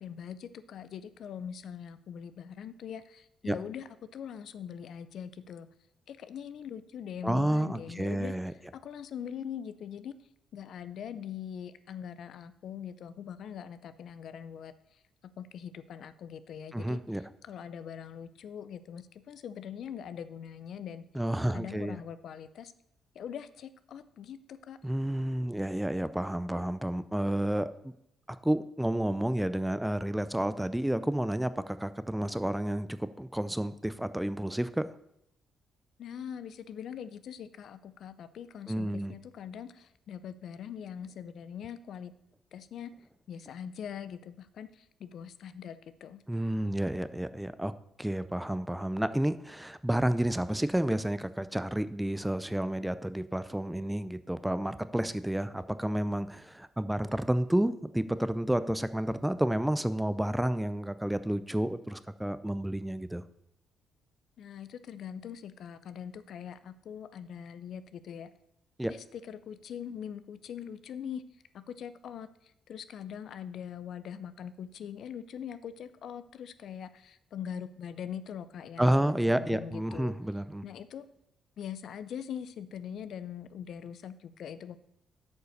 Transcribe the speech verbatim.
Pin baju tuh, Kak. Jadi kalau misalnya aku beli barang tuh ya, ya Ya. udah aku tuh langsung beli aja gitu loh. Eh, kayaknya ini lucu deh, murah Oh, deh, oke, ya udah ya. aku langsung beli gitu. Jadi nggak ada di anggaran aku gitu. Aku bahkan nggak netapin anggaran buat akun kehidupan aku gitu ya. Jadi Mhm, ya. kalau ada barang lucu gitu, meskipun sebenarnya nggak ada gunanya dan Oh, kadang oke, kurang ya. berkualitas, ya udah check out gitu, Kak. Mmm, ya ya ya, paham paham paham. Eee, aku ngomong-ngomong ya dengan, eee, relate soal tadi, aku mau nanya apakah Kakak termasuk orang yang cukup konsumtif atau impulsif, Kak? Nah, bisa dibilang kayak gitu sih Kak, aku Kak. Tapi konsumtifnya Mmm. tuh kadang dapat barang yang sebenarnya kualitasnya biasa aja gitu, bahkan di bawah standar gitu. Mmm, ya ya ya ya, oke, paham paham. Nah, ini barang jenis apa sih, Kak, yang biasanya Kakak cari di sosial media atau di platform ini gitu, apa marketplace gitu ya? Apakah memang, eee, barang tertentu, tipe tertentu, atau segmen tertentu, atau memang semua barang yang Kakak lihat lucu, terus Kakak membelinya gitu? Nah, itu tergantung sih Kak. Kadang tuh kayak aku ada lihat gitu ya. Ya. Eh, stiker kucing, meme kucing lucu nih. Aku check out. Terus kadang ada wadah makan kucing. Eh, lucu nih aku check out. Terus kayak penggaruk badan itu loh Kak yang Oh, iya iya, foam-foam gitu. mhm, bener, Nah, mmm. itu biasa aja sih sebenarnya dan udah rusak juga itu.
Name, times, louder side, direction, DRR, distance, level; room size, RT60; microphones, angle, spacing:
voice 1, 0.0-5.7 6.1-8.3 8.7-10.2 10.5-15.0 15.4-21.1 21.5-22.7 23.1-24.8 36.0-42.1 42.5-42.9 43.3-46.2 64.4-68.3 68.9-71.2 71.5-80.2 80.6-81.1 81.6-84.8, left 8 dB, 65° left, 13 dB, 0.5 m, -42 dB
voice 2, 7.2-8.5 16.7-17.2 21.1-22.0 24.8-27.9 28.3-34.9 38.7-39.1 46.3-47.7 48.0-63.2 68.8-68.9 78.8-80.6, right 1 dB, 5° right, 13 dB, 0.5 m, -30 dB
8.1 x 5.4 x 6.6 m, 0.78 s
cardioid pair, 90°, 0 cm